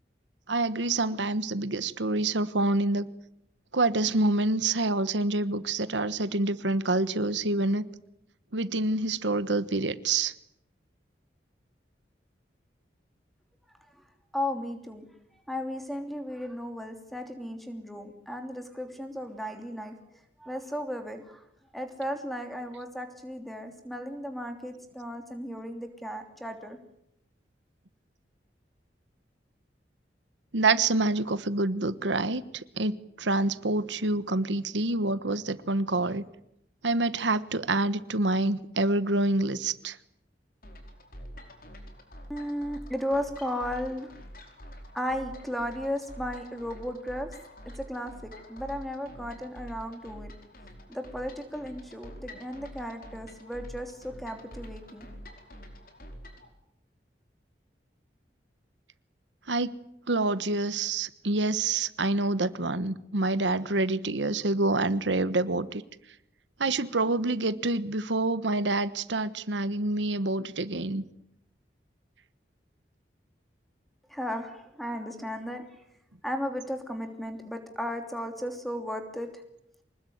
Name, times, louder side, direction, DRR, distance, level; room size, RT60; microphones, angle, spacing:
voice 1, 0.5-3.1 3.7-7.8 8.5-10.3 30.5-36.2 36.8-40.0 59.5-59.7 60.1-65.8 66.6-71.0, right 2 dB, 90° right, 14 dB, 1.3 m, -27 dB
voice 2, 14.3-15.1 15.5-19.9 20.4-21.4 21.7-26.8 42.3-44.1 44.9-47.3 47.8-50.3 50.9-55.1 74.1-75.6 76.2-79.4, equal, ahead, 6 dB, 3.0 m, -35 dB
sound 1, 40.6-56.5, equal, 50° left, 4.8 m, -46 dB
25.5 x 20.0 x 9.5 m, 0.79 s
head